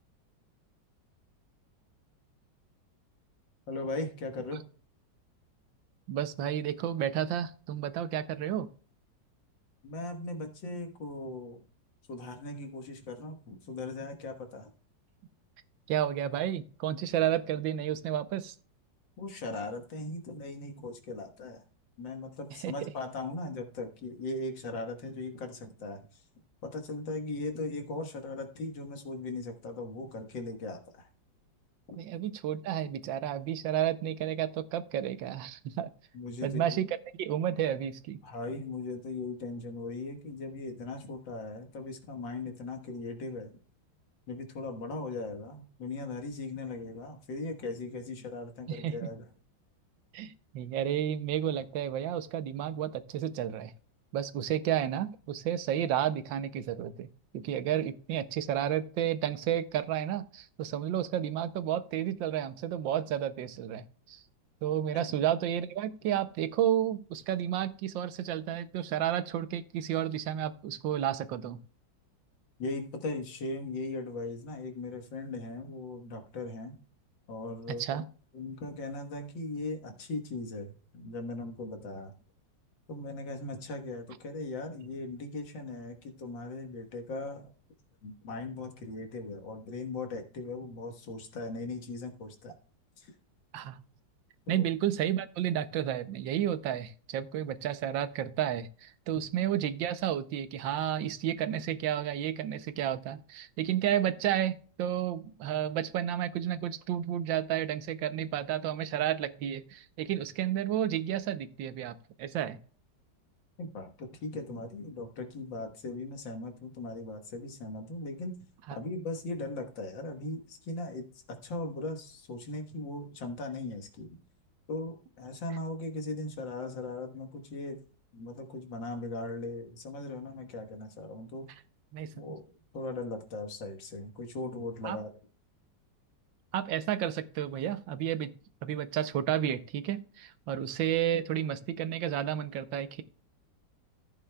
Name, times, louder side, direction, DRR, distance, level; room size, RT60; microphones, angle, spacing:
voice 1, 3.7-4.6 9.8-11.6 12.1-14.7 19.2-21.6 22.0-26.0 26.6-31.1 36.1-36.8 38.2-43.6 44.3-49.3 64.9-65.1 72.6-76.8 77.3-78.0 78.3-82.1 82.9-87.5 88.0-92.5 93.0-93.1 94.5-94.7 113.6-118.3 118.7-124.2 124.7-127.8 128.1-131.5 132.1-132.4 132.7-135.1, left 2 dB, 75° left, 4 dB, 2.1 m, -38 dB
voice 2, 6.1-8.7 15.9-18.5 22.6-22.9 32.0-35.9 36.4-38.2 48.7-49.1 50.1-53.7 54.1-57.1 57.3-64.2 64.6-71.6 77.7-78.0 93.5-93.8 94.5-112.6 118.7-118.8 131.9-132.4 134.8-135.0 136.5-138.3 138.6-143.0, right 10 dB, 80° right, 12 dB, 1.4 m, -31 dB
14.5 x 8.5 x 2.3 m, 0.42 s
omnidirectional pair, 2.0 m